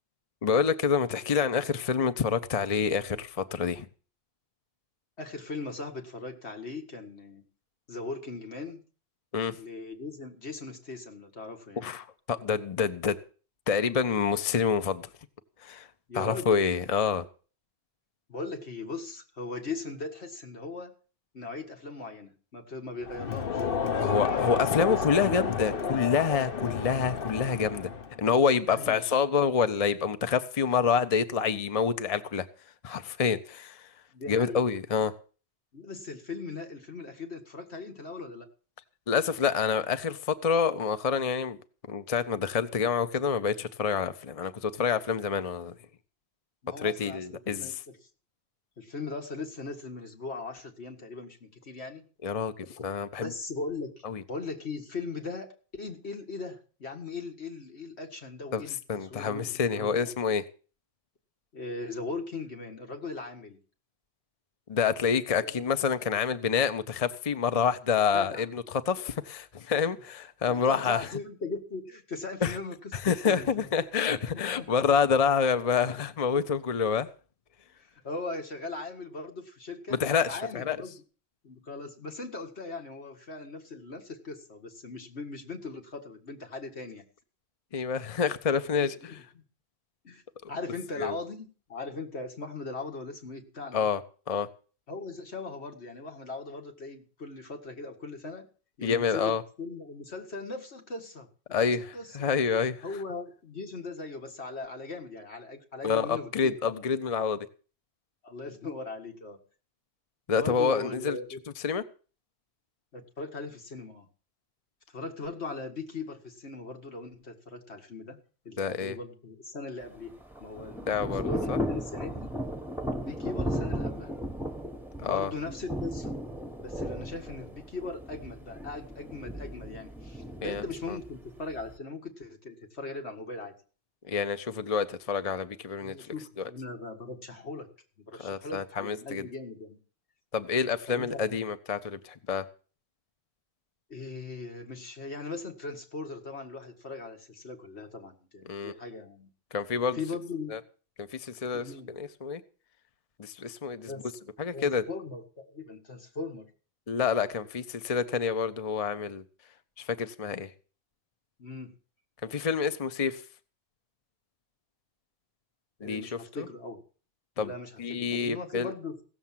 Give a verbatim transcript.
بقول لك كده، ما تحكي لي عن اخر فيلم اتفرجت عليه اخر فترة دي؟ آخر فيلم يا صاحبي اتفرجت عليه كان ذا وركينج مان امم لجيسون جيسون ستيسم لو تعرفه يعني. اوف. طب ده ده ده تقريبا ممثلي المفضل. يا تعرفوا راجل، ايه؟ اه. بقول لك ايه، بص، هو جيسون ده تحس ان هو نوعية افلام معينة ما, بت... ما بيغيرهاش. هو هو افلامه بس كلها جامدة، كلها كلها كلها جامدة. ان هو يبقى في ايوه، عصابة ولا يبقى متخفي ومرة واحدة يطلع يموت العيال كلها حرفيا. دي جامد حقيقة. قوي، اه. لا، بس الفيلم لا الفيلم الاخير ده اتفرجت عليه انت الاول ولا لا؟ للاسف لا، انا اخر فترة مؤخرا يعني من ساعة ما دخلت جامعة وكده ما بقتش اتفرج على افلام. انا كنت بتفرج على افلام زمان وانا يعني ما هو فترتي اصلا اصل الفيلم العز. الفيلم ده اصلا لسه نازل من اسبوع او عشرة ايام تقريبا، مش من كتير يعني. يا راجل انا بحب بس بقول لك قوي. بقول لك ايه الفيلم ده، ايه ايه ايه ده يا عم، ايه ال- ايه ال- ايه الاكشن ده طب وايه استنى، انت التصوير حمستني. هو والجو. اسمه ايه؟ ذا وركينج مان، الرجل العامل. ده هتلاقيك اكيد مثلا كان عامل بناء متخفي مره واحده، لا ابنه اتخطف فاهم؟ قام لا، راح صح، انت جبت تسعين في المية من قصة الفيلم. مره واحده راح موتهم كلهم، ها؟ هو شغال عامل برضه في ما شركة تحرقش ما عامل تحرقش. برضه. خلاص، بس انت قلتها يعني، هو فعلا نفس ال- نفس القصة، بس مش ب- مش بنته اللي اتخطفت، بنت حد تاني يعني. ايه ما اختلفناش. عارف انت بس جامد. العوضي، عارف انت اسمه احمد العوضي ولا اسمه ايه بتاعنا؟ اه اه. هو ز- شبهه برضه يعني، هو احمد العوضي برضه تلاقيه كل فترة كده او كل سنة جامد، ينزل لك اه. فيلم او مسلسل نفس القصة نفس ايوه القصة. ايوه ايوه. هو جيسون ده زيه، بس على على جامد يعني، على أج- على اجمل منه بكتير ابجريد طبعا. ابجريد من العوضي. الله ينور عليك، اه. لا طب هو برضه نزل ال- شفته في السينما؟ اتفرجت عليه في السينما، اه. اتفرجت برضه على بي كيبر في السينما برضه، لو انت اتفرجت على الفيلم ده اللي ده هتلاقيه ايه؟ برضه السنه اللي قبليها، ما هو بتاعه ذا برضه وركينج مان صح؟ السنه دي، بي كيبر السنه اللي قبلها. برضه اه. نفس القصه، بس اللي انا شايف ان البي كيبر اجمد بقى، أج- اجمد اجمد يعني. ده انت يعني مش ممكن تتفرج على السينما، ممكن تت- تت- تتفرج عليه على الموبايل عادي. يعني اشوفه دلوقتي، اتفرج على بيكي بير اه نتفليكس شوف، دلوقتي؟ انا برشحه لك برشحه خلاص انا لك اتحمست لاجل جدا. جامد يعني. طب ايه طب الافلام انت القديمه بتاعته اللي بتحبها؟ إيه، مش يعني مثلا ترانسبورتر طبعا، الواحد يتفرج على السلسله كلها طبعا، دي دي امم حاجه. كان في برضه في برضه سلسله، كان في سلسله اس- كان إيه اسمه ايه؟ ديس... اسمه ايه؟ ديسبوسيبل حاجه كده. ترانسفورمر تقريبا، ترانسفورمر. لا لا، كان في سلسله تانية برضه هو عامل، مش فاكر اسمها ايه. امم كان في فيلم اسمه سيف، ليه مش شفته؟ هفتكره قوي. لا طب مش هفتكره، لانه في في فيلم برضه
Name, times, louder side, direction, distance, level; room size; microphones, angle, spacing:
voice 1, 0.4-3.9 9.3-9.6 11.8-13.2 13.7-15.1 15.6-15.9 16.1-17.3 24.0-27.9 28.2-32.5 32.8-33.9 34.3-35.1 39.1-41.6 41.9-45.8 46.8-47.8 52.2-52.5 52.8-53.3 54.0-54.2 58.5-58.6 58.9-60.4 64.7-71.1 72.4-72.6 72.9-77.1 79.9-80.8 87.7-88.9 91.0-91.2 93.7-94.0 94.3-94.5 98.8-99.4 101.5-102.8 105.8-107.4 110.3-111.2 111.6-111.8 118.6-119.0 120.9-121.6 125.0-125.3 130.4-131.0 134.1-135.9 136.4-136.5 138.2-139.3 140.3-142.4 148.5-148.7 149.5-150.0 150.5-150.6 151.0-152.4 153.2-153.9 154.4-154.8 156.9-159.2 159.8-160.5 162.2-163.2 165.8-166.1 166.4-166.5 167.4-167.5 167.8-168.7, left 6 dB, 40° left, 0.8 m, -27 dB
voice 2, 5.2-7.4 7.9-8.8 9.6-11.9 16.1-16.6 18.3-20.9 21.3-23.7 24.1-24.6 24.9-25.9 28.7-29.0 34.1-34.6 35.7-38.5 46.6-48.0 48.8-52.1 53.1-60.1 61.5-63.6 65.4-65.6 68.1-68.5 70.5-73.7 74.0-74.9 77.8-80.0 80.3-81.0 81.4-87.1 88.7-89.4 90.0-90.2 90.5-93.9 94.9-98.5 98.8-101.6 101.9-102.3 102.8-106.8 108.2-109.4 110.3-111.4 112.9-114.1 114.9-118.2 118.4-120.1 120.4-122.3 122.8-124.1 125.0-126.1 126.6-133.5 135.8-137.7 138.0-139.8 140.9-141.4 143.9-149.3 149.9-150.6 151.5-152.0 153.9-154.1 154.5-156.5 161.4-161.7 165.8-166.8 167.4-169.0, left 3 dB, 85° left, 2.2 m, -39 dB
Crowd, 23.0-28.2, left 7 dB, 60° left, 1.0 m, -31 dB
Thunder / Rain, 119.8-131.8, equal, ahead, 1.0 m, -36 dB
16.5 x 7.2 x 7.4 m
omnidirectional pair, 1.1 m